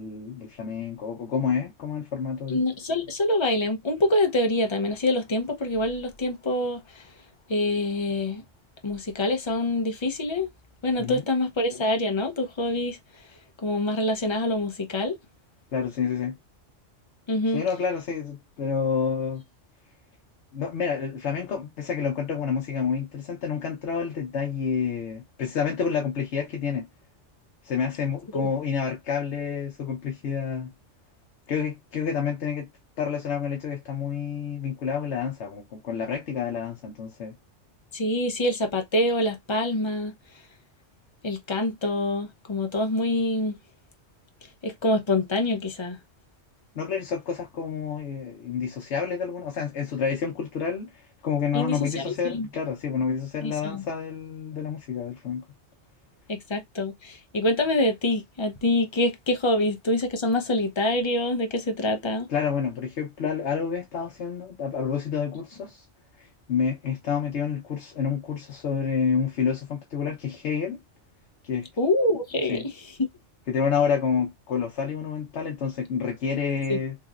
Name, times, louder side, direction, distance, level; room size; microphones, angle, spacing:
voice 1, 0.0-2.6 11.0-11.2 15.7-16.4 17.5-19.4 20.5-26.9 27.6-30.7 31.5-32.7 33.0-37.4 46.7-55.5 62.3-65.9 66.2-70.8 71.4-71.7 72.5-72.7 73.5-77.0, left 6 dB, 70° left, 1.1 m, -29 dB
voice 2, 2.5-7.0 7.5-8.4 8.8-10.5 10.8-13.0 13.6-15.2 17.3-17.6 28.4-28.5 37.9-40.1 41.2-43.5 44.6-46.0 51.5-52.5 53.4-53.8 56.3-62.3 71.8-72.7 76.7-76.8, left 1 dB, 30° left, 0.7 m, -25 dB
3.8 x 3.0 x 2.4 m
omnidirectional pair, 1.2 m